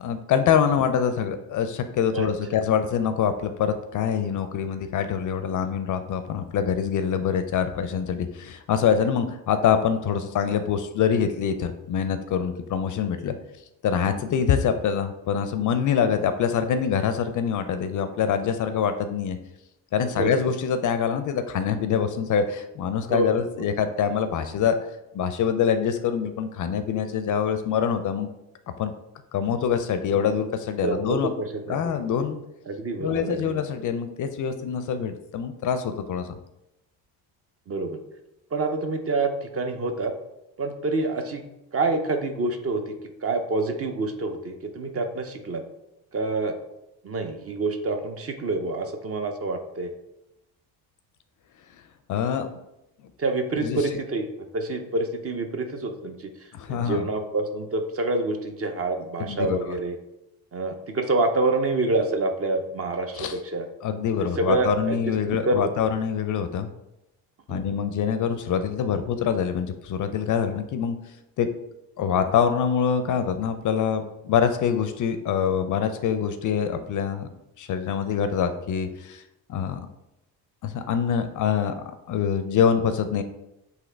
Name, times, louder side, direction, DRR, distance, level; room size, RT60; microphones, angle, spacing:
voice 1, 0.0-13.3 13.8-19.4 19.9-24.8 25.1-28.3 28.8-28.9 29.3-31.3 31.7-32.4 33.0-36.4 52.1-52.5 53.6-53.8 56.5-57.1 59.2-59.8 63.2-63.3 63.8-66.7 67.5-71.0 71.4-71.5 72.0-77.3 77.6-79.2 79.5-79.8 80.6-81.7 82.1-83.2, left 7 dB, 45° left, 9 dB, 0.4 m, -25 dB
voice 2, 20.2-20.5 23.1-23.7 30.8-32.0 32.7-33.6 37.7-38.0 38.5-40.1 40.6-41.4 41.7-42.9 43.2-45.6 46.1-46.6 47.0-49.9 53.2-56.3 56.7-60.0 60.5-63.7 64.2-65.7 67.5-67.8, right 2 dB, 35° right, 6 dB, 0.5 m, -27 dB
4.0 x 2.8 x 4.4 m, 0.89 s
supercardioid pair, 80°, 45 cm